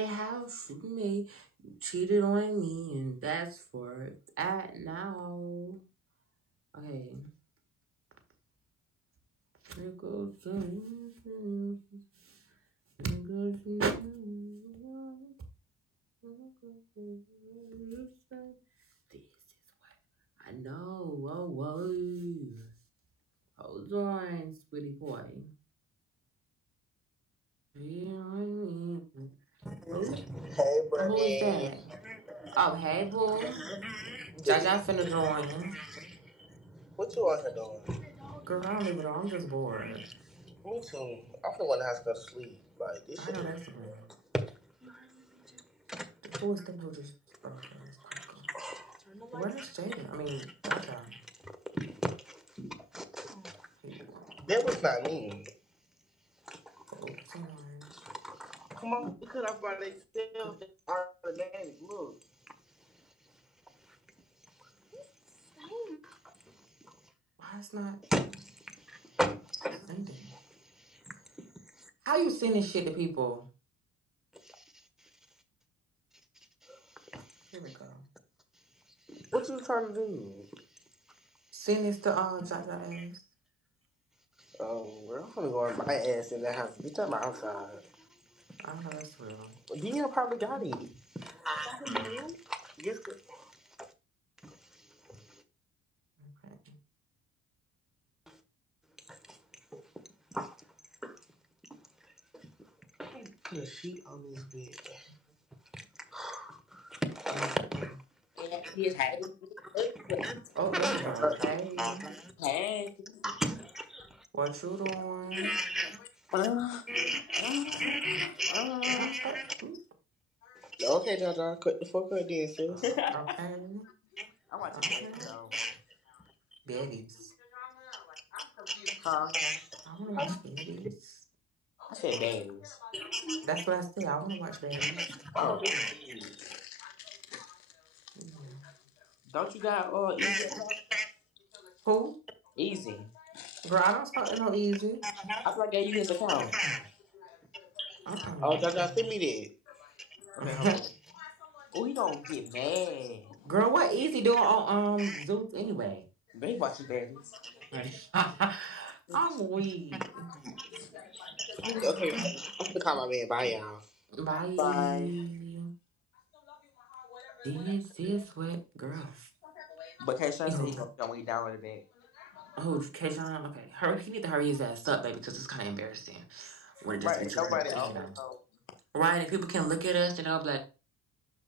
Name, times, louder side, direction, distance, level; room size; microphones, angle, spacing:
voice 1, 0.0-5.8 6.7-7.3 9.7-11.8 13.0-15.3 16.2-18.5 20.4-22.7 23.6-25.5 27.8-29.3 29.9-30.2 31.0-31.8 32.6-33.7 34.4-35.8 38.5-40.0 43.2-44.0 46.4-47.1 47.4-48.2 49.3-51.0 53.8-54.2 57.0-57.9 67.4-68.0 69.9-70.3 72.1-73.5 77.5-78.0 81.5-83.1 88.6-89.5 96.2-96.3 96.7-96.8 107.3-107.4 110.6-112.0 114.3-115.6 119.0-119.3 119.6-119.8 122.7-122.8 123.1-123.8 124.7-125.3 126.7-127.3 129.9-130.9 133.5-135.0 138.2-138.6 141.9-142.1 143.6-145.0 148.1-148.5 150.4-150.8 153.5-156.0 157.7-160.3 162.2-162.3 164.1-165.7 167.4-169.3 170.5-170.7 172.6-177.4 178.0-178.1 178.9-180.6, right 5 dB, 35° right, 1.8 m, -33 dB
voice 2, 29.6-32.6 33.3-39.0 39.2-39.4 39.7-45.6 45.9-46.5 47.6-47.8 48.1-49.7 50.0-55.5 56.5-56.6 56.9-57.5 57.8-62.2 64.9-65.0 65.6-66.5 68.0-70.6 70.9-71.1 74.4-74.6 76.6-77.8 79.1-80.5 82.4-82.5 82.9-83.1 84.5-88.1 88.8-89.0 89.7-93.5 93.8-93.9 94.4-95.4 98.3-98.4 99.1-99.4 99.7-99.8 100.3-100.6 101.0-101.2 102.3-102.5 103.0-105.1 105.7-105.9 106.1-108.0 108.4-108.7 110.2-110.4 110.6-112.3 113.2-114.3 115.3-116.0 116.9-119.5 120.6-122.8 124.2-124.3 124.8-125.8 128.7-129.1 129.3-129.6 130.1-130.9 132.1-132.2 132.9-133.7 134.3-134.4 134.7-136.4 140.2-141.1 145.0-145.5 145.9-146.0 146.3-146.8 147.8-149.5 150.6-150.8 152.5-152.6 155.0-155.2 157.4-157.7 160.3-163.8, equal, ahead, 1.5 m, -36 dB
voice 3, 108.4-109.3 109.7-110.2 112.4-113.2 115.3-115.6 116.0-116.1 116.3-119.2 120.4-120.7 122.8-123.6 124.5-125.5 126.1-126.2 126.7-126.9 127.2-129.5 130.1-130.4 131.8-133.4 134.5-134.6 135.3-135.6 136.2-138.8 139.2-140.7 141.5-141.7 142.6-143.9 145.1-146.5 147.2-147.9 148.2-148.3 149.8-150.8 151.2-153.7 156.3-157.9 159.1-159.2 160.1-160.3 160.7-162.2 164.3-165.3 166.3-167.7 168.1-168.2 168.9-169.0 169.4-172.8 177.0-178.4, left 9 dB, 75° left, 1.1 m, -36 dB
12.0 x 4.7 x 2.4 m
figure-of-eight pair, 50°, 38 cm